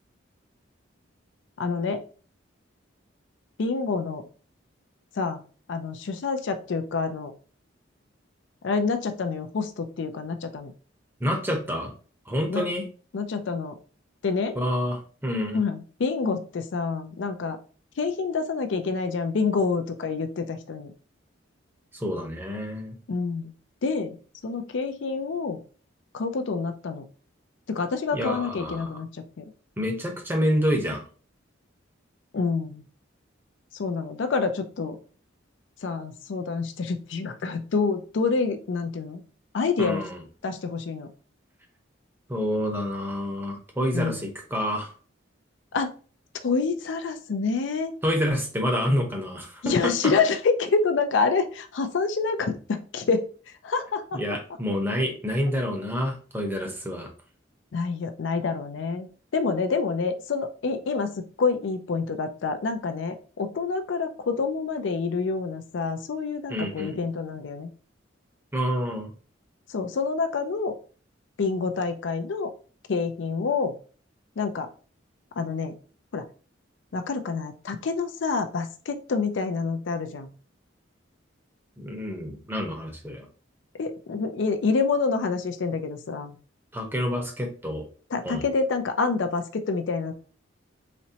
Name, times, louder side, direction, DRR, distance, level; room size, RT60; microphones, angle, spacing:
voice 1, 1.6-2.0 3.6-4.3 5.2-5.4 5.7-7.3 8.6-10.7 12.5-12.7 13.1-13.8 14.2-14.6 15.5-17.6 18.0-20.9 23.1-23.5 23.8-25.6 26.1-27.1 27.7-29.5 32.3-32.9 33.7-35.0 35.8-39.2 39.5-40.0 40.4-41.1 43.9-44.2 45.7-45.9 46.4-48.0 49.6-53.3 53.6-54.2 57.7-59.1 59.3-67.7 69.7-70.7 71.4-72.5 72.9-73.7 74.4-74.7 75.4-75.7 76.1-76.2 76.9-80.3 83.8-86.4 88.1-90.1, left 4 dB, 70° left, 7 dB, 0.4 m, -27 dB
voice 2, 11.2-11.9 12.3-12.8 14.6-15.6 21.9-23.0 28.1-29.0 29.8-31.0 39.8-40.2 42.3-44.9 48.0-50.1 54.1-57.1 66.5-67.0 68.5-69.1 81.8-83.3 86.7-87.8 88.2-88.4, equal, 10° right, 3 dB, 0.8 m, -28 dB
4.1 x 3.0 x 2.8 m, 0.39 s
head